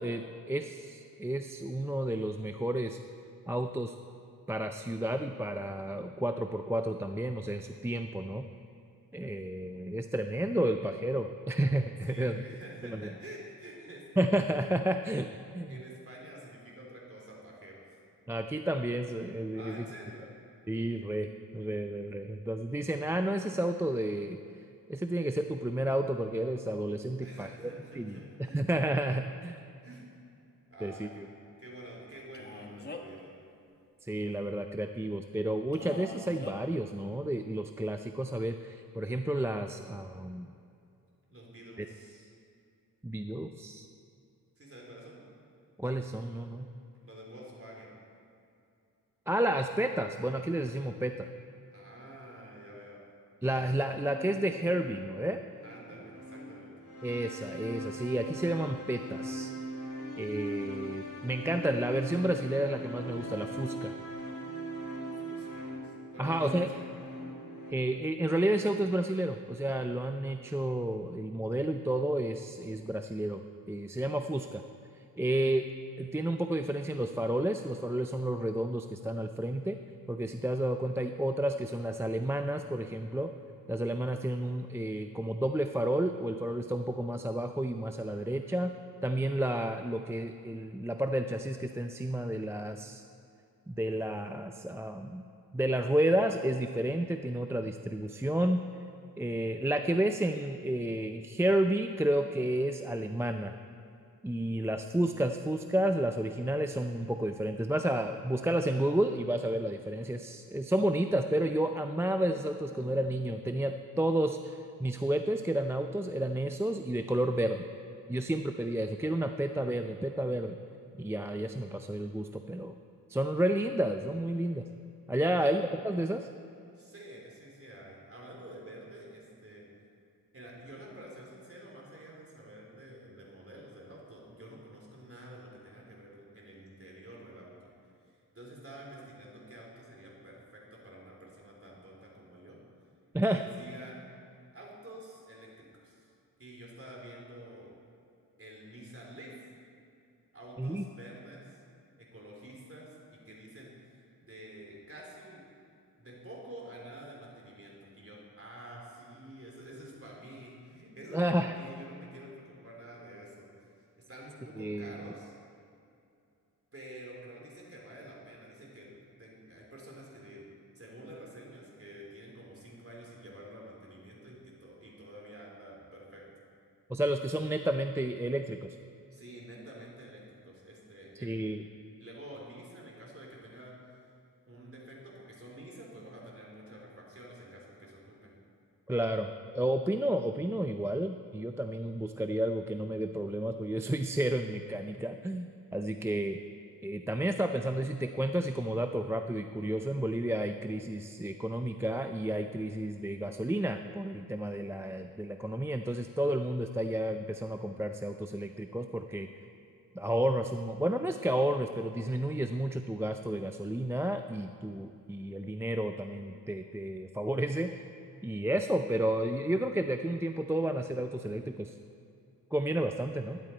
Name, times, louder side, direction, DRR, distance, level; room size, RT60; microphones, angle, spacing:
voice 1, 0.0-3.0 3.5-3.9 4.5-8.5 9.1-12.4 12.8-13.1 14.2-15.8 18.3-19.8 20.7-24.4 24.9-29.6 30.8-31.3 34.1-40.5 41.8-41.9 43.0-43.9 45.8-46.7 49.3-51.3 53.4-55.4 57.0-59.5 60.2-64.0 66.2-66.7 67.7-73.4 73.7-74.6 75.2-75.7 76.0-79.8 80.1-83.3 83.7-93.0 93.7-95.2 95.5-98.7 99.2-103.5 104.2-117.6 118.1-120.6 121.0-122.7 123.1-124.6 125.1-126.3 143.1-143.4 150.6-150.8 161.1-161.5 164.6-164.9 176.9-178.8 181.2-181.6 188.9-196.4 196.8-209.3 209.9-217.8 218.2-221.7 222.5-223.4, right 1 dB, 5° right, 6 dB, 0.5 m, -31 dB
voice 2, 12.1-14.2 15.7-17.8 19.5-20.3 27.2-28.7 29.6-30.4 30.7-31.3 31.6-33.3 41.3-42.3 44.6-45.2 47.0-47.9 51.7-53.0 55.6-56.7 65.2-66.9 125.2-125.5 126.7-129.7 130.3-137.7 138.0-142.6 143.2-144.0 144.5-146.1 146.4-147.7 148.4-149.4 150.3-151.6 152.0-155.4 156.0-165.4 166.7-168.9 169.2-170.5 170.7-176.3 179.1-181.5 182.0-184.0 184.5-188.3, right 1 dB, 35° right, -3 dB, 3.4 m, -49 dB
Male speech man speaking, 32.3-33.2 35.7-36.6, left 2 dB, 25° left, 1.1 m, -43 dB
sound 1, 53.8-67.7, right 1 dB, 50° left, 2.8 m, -41 dB
12.5 x 10.5 x 4.4 m, 2.5 s
cardioid pair, 55°, 38 cm